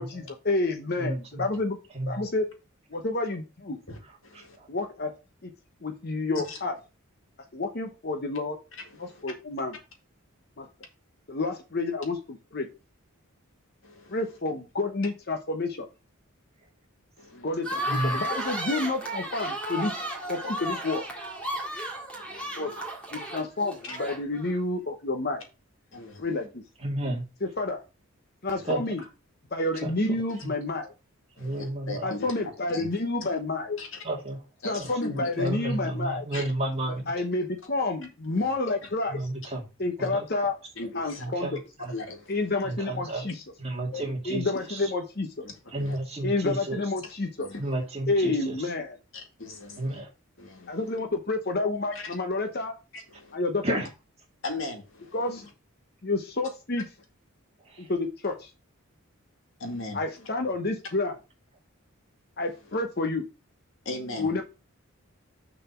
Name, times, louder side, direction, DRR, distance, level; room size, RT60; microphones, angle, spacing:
voice 1, 0.0-1.8 2.1-2.5 2.9-3.8 4.7-5.1 5.4-5.5 5.8-6.7 7.5-8.6 9.2-9.7 10.6-10.7 11.3-12.2 12.5-12.7 14.1-15.9 17.3-19.9 20.3-21.0 22.6-22.7 23.1-25.4 26.2-26.6 27.4-27.8 28.4-29.0 29.5-30.9 32.0-33.8 34.6-36.3 37.1-39.2 39.8-40.5 41.0-41.6 42.3-43.4 44.2-45.3 46.2-47.5 48.1-49.0 50.7-52.7 53.3-53.8 55.1-55.4 56.0-56.8 57.8-58.5 59.9-61.1 62.4-63.2 64.2-64.4, left 2 dB, 45° left, 4 dB, 0.9 m, -29 dB
voice 2, 1.0-1.4 1.9-2.2 4.6-4.7 17.9-18.2 26.8-27.2 28.7-28.8 29.8-29.9 30.4-30.5 31.4-32.1 34.0-34.4 35.1-37.1 39.1-39.6 40.0-40.2 41.4-41.9 42.6-43.2 43.6-44.9 45.7-46.8 47.6-48.6 49.8-50.1 53.6-53.9 57.7-57.9, right 1 dB, 30° right, -1 dB, 2.2 m, -31 dB
voice 3, 3.9-4.6 6.4-6.6 8.8-9.2 13.8-14.2 17.2-17.6 22.1-22.8 23.9-24.0 25.9-26.5 28.5-28.7 31.4-32.9 33.2-33.4 33.8-34.0 34.6-35.5 36.3-36.4 38.3-38.6 40.0-40.1 40.8-41.3 41.9-42.6 43.9-44.0 44.6-44.7 45.4-46.0 47.0-47.1 47.4-47.6 49.1-50.0 50.4-51.0 51.9-52.1 52.9-53.4 54.4-55.5 56.8-56.9 59.6-60.3 62.4-62.7 63.8-64.4, left 2 dB, 65° left, 3 dB, 2.2 m, -39 dB
sound 1, 17.6-24.5, right 1 dB, 5° left, 1.8 m, -34 dB
6.7 x 4.2 x 5.7 m, 0.29 s
head